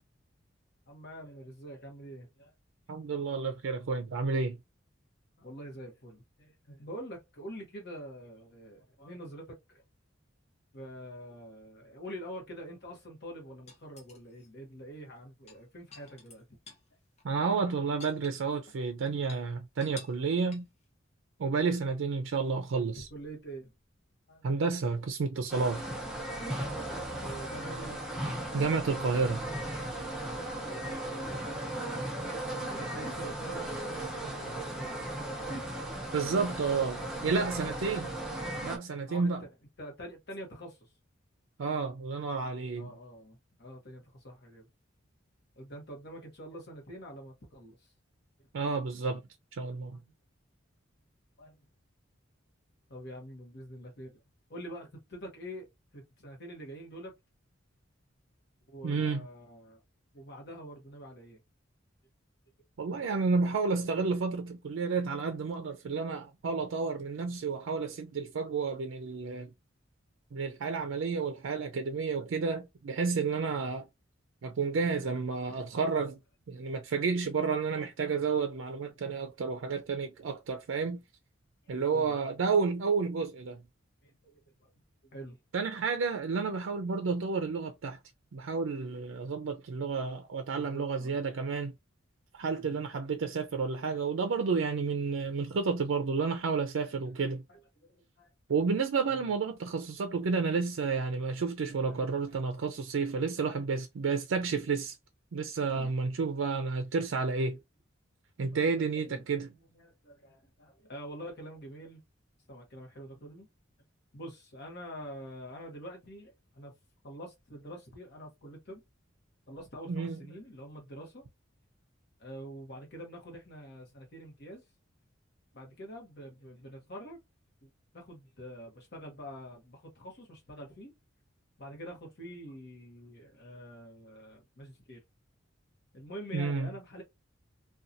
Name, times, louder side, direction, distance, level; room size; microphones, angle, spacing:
voice 1, 0.9-2.5 5.4-9.8 10.7-16.4 23.1-23.7 24.3-24.6 24.9-25.1 27.2-28.1 30.5-31.7 32.6-35.1 39.1-39.3 39.8-40.9 42.7-44.7 45.6-47.9 48.4-48.5 49.9-50.1 51.4-51.6 52.9-54.2 54.5-55.7 55.9-57.1 58.7-59.8 60.1-61.4 81.6-82.2 84.0-84.7 85.0-85.4 90.5-91.2 92.6-92.7 97.0-97.1 97.5-98.3 99.1-99.3 101.6-102.4 103.1-103.5 107.4-107.6 108.5-109.2 109.5-112.0 112.5-113.5 114.1-116.7 117.0-118.8 119.5-121.3 122.2-124.6 125.5-127.2 127.6-130.9 131.6-135.0 135.9-137.0, equal, 55° left, 0.9 m, -46 dB
voice 2, 2.9-4.6 17.2-20.7 21.4-23.1 24.4-25.8 28.5-29.4 36.1-38.2 38.6-39.4 41.6-42.9 48.5-49.2 49.5-50.0 58.8-59.2 62.8-69.5 70.3-73.9 74.4-76.2 76.5-81.0 81.7-83.6 85.5-88.0 88.3-91.7 92.3-97.4 98.5-104.9 105.3-107.6 108.4-109.5 119.9-120.2 136.3-136.7, right 4 dB, 70° right, 0.4 m, -31 dB
sound 1, 13.7-14.5 15.4-16.9 17.2-17.3 17.6-18.8 19.2-19.4 19.8-20.3 20.5-20.8 23.0-23.3 25.0-25.1, left 3 dB, 35° left, 0.8 m, -51 dB
sound 2, 25.5-38.8, right 1 dB, 5° right, 0.6 m, -36 dB
2.7 x 2.3 x 2.5 m
head